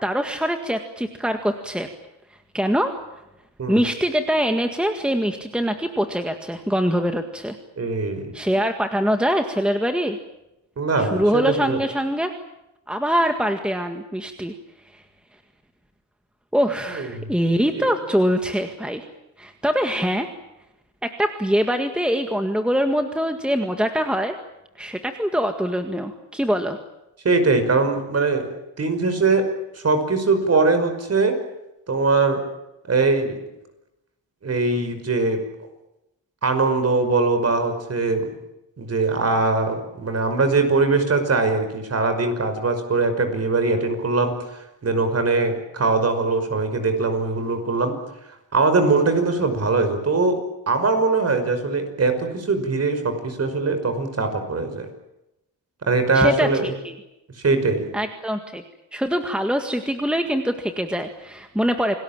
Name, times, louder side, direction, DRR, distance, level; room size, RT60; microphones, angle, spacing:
voice 1, 0.0-1.9 2.5-3.0 3.7-7.6 8.3-10.2 11.0-12.3 12.9-14.5 16.5-19.0 19.4-20.3 21.0-24.4 24.8-26.8 56.1-56.9 57.9-58.6 58.9-62.0, equal, ahead, 6 dB, 1.9 m, -23 dB
voice 2, 7.8-8.4 10.8-11.8 16.9-17.3 17.7-17.9 27.2-28.5 28.8-29.5 29.8-31.3 31.9-32.4 32.9-33.4 34.4-35.4 36.4-38.3 38.8-44.3 44.8-47.9 48.5-50.4 50.7-54.9 55.9-56.7 57.4-57.9, right 3 dB, 40° right, 8 dB, 5.6 m, -21 dB
28.5 x 19.5 x 8.9 m, 0.91 s
cardioid pair, 115°, 40 cm